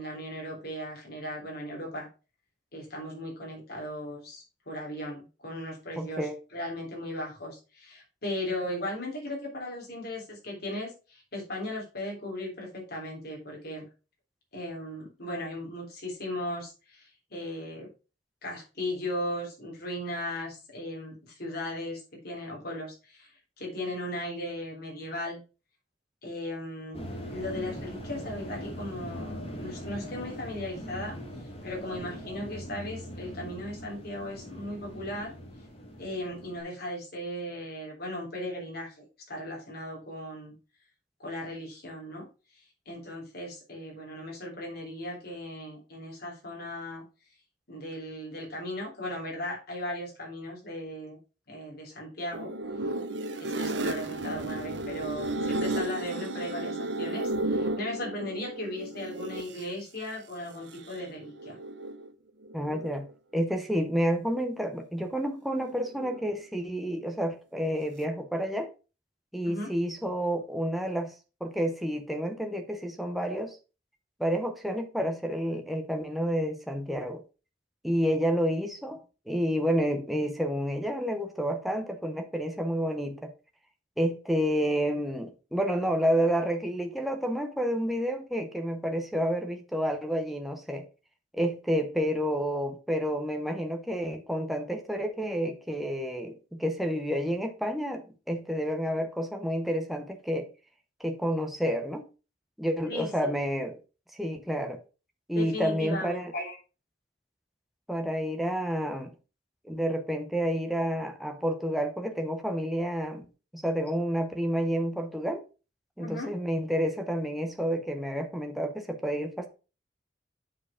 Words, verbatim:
La Unión Europea en general, bueno, en Europa estamos muy conectados por avión, con unos precios Okey. realmente muy bajos. Pero igualmente creo que para los intereses que tienes, España los puede cubrir perfectamente, porque, em, bueno, hay muchísimos, eh, castillos, ruinas, em, ciudades que tienen o pueblos que tienen un aire medieval. Em, lo de las reliquias, la verdad que como no es no estoy muy familiarizada, pero como imagino que sabes, el Camino de Santiago es muy popular, em, y no deja de ser, bueno, un peregrinaje, está relacionado con con la religión, ¿no? Entonces, eh, bueno, no me sorprendería que en esa zona del del camino, que bueno, en verdad hay varios caminos de, eh, de Santiago, que sí, sí lo he escuchado alguna vez, pero siempre se habla de uno, pero hay varias opciones. No me sorprendería que hubiese alguna iglesia con algún tipo de reliquia. Ah, ya. Este sí, me han comentado, yo conozco a una persona que sí, o sea, eh, viajó para allá y Ujú, sí hizo una de las, porque sí, tengo entendido que sí son varios, varias opciones para hacer el, el camino de Santiago. Y ella lo hizo y bueno, y, y según ella le gustó bastante, fue una experiencia muy bonita. Este, mm, bueno, no, la de la reliquia la tomé fue de un video que, que me pareció haber visto algo allí, no sé. Este, pero, pero me imagino que con tanta historia que, que, que se vivió allí en España, este, deben haber cosas muy interesantes que, que conocer, ¿no? Yo, o sí, sea, sí, me, sí, claro. Y también para, definitivamente. para ir a, de repente a ir a, a Portugal, porque tengo familia, o sea, tengo una prima allí en Portugal, Ujú. entonces me interesa también eso de que me habías comentado que se puede ir fácil.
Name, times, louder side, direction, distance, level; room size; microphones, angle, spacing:
voice 1, 0.0-2.1 2.7-13.9 14.5-17.9 18.4-23.3 23.6-25.4 26.2-27.0 27.3-31.1 31.6-35.3 36.0-40.5 41.2-42.3 42.8-47.0 47.7-51.2 51.5-52.5 53.4-61.6 69.4-69.7 102.9-103.1 105.3-106.6 116.0-116.3, left 1 dB, 60° left, 3.4 m, -37 dB
voice 2, 6.0-6.4 62.5-63.1 63.3-68.7 69.3-71.1 71.4-73.6 74.2-77.2 77.8-79.0 79.3-83.3 84.0-90.9 91.3-100.5 101.0-102.0 102.6-103.8 104.1-104.8 105.3-106.3 107.9-109.1 109.6-113.2 113.5-115.4 116.0-119.5, equal, ahead, 0.8 m, -29 dB
sound 1, 26.9-36.6, equal, 35° left, 1.9 m, -41 dB
sound 2, 52.3-59.6 60.6-62.1 62.4-63.1 65.6-66.4, right 2 dB, 85° right, 0.8 m, -33 dB
7.4 x 4.7 x 4.9 m
head